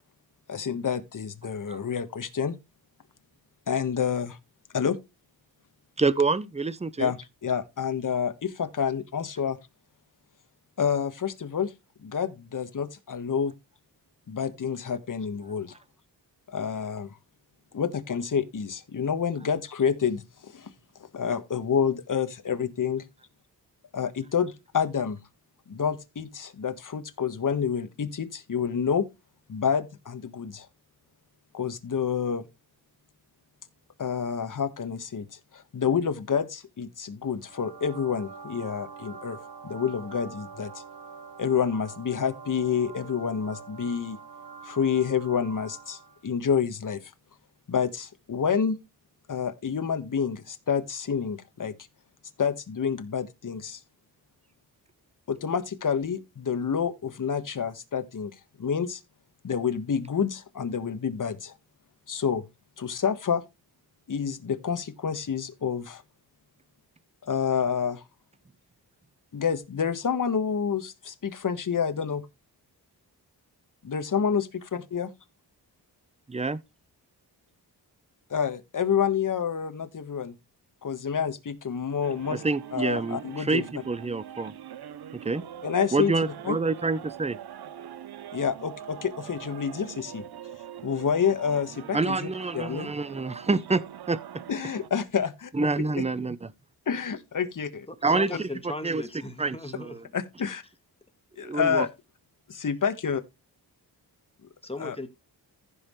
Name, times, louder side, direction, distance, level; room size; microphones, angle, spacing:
voice 1, 0.5-2.5 3.7-4.4 4.7-5.0 7.0-9.6 10.8-11.7 12.0-13.5 14.3-15.8 16.5-17.2 17.7-20.7 21.1-23.0 23.9-25.2 25.7-29.0 29.5-30.7 31.5-32.4 34.0-39.4 39.6-40.8 41.4-44.2 44.6-47.1 47.7-48.8 49.3-51.7 52.4-53.8 55.3-58.3 58.6-59.0 59.4-61.5 62.1-62.4 62.8-63.4 64.1-66.0 67.2-68.0 69.3-72.2 73.8-75.1 78.3-80.3 80.8-82.4 82.7-83.6 85.6-86.1 86.4-86.6 88.3-90.2 90.8-92.3 92.5-92.9 94.5-95.5 95.9-96.0 96.9-97.7 100.1-100.6 101.4-101.9 102.5-103.2 104.8-104.9, left 7 dB, 50° left, 1.5 m, -28 dB
voice 2, 6.0-7.1 76.3-76.6 82.3-84.5 85.2-85.4 85.9-87.4 91.9-93.8 94.1-94.2 95.5-96.5 98.0-98.3 98.8-99.0 99.4-100.0 101.4-101.9, right 3 dB, 15° right, 0.8 m, -27 dB
sound 1, 37.4-46.2, right 5 dB, 90° right, 1.8 m, -45 dB
sound 2, 82.0-94.9, right 10 dB, 65° right, 0.8 m, -43 dB
voice 3, 98.0-100.0 101.6-101.7 104.6-105.1, left 1 dB, 15° left, 1.7 m, -37 dB
15.0 x 5.6 x 3.2 m
cardioid pair, 90°, 41 cm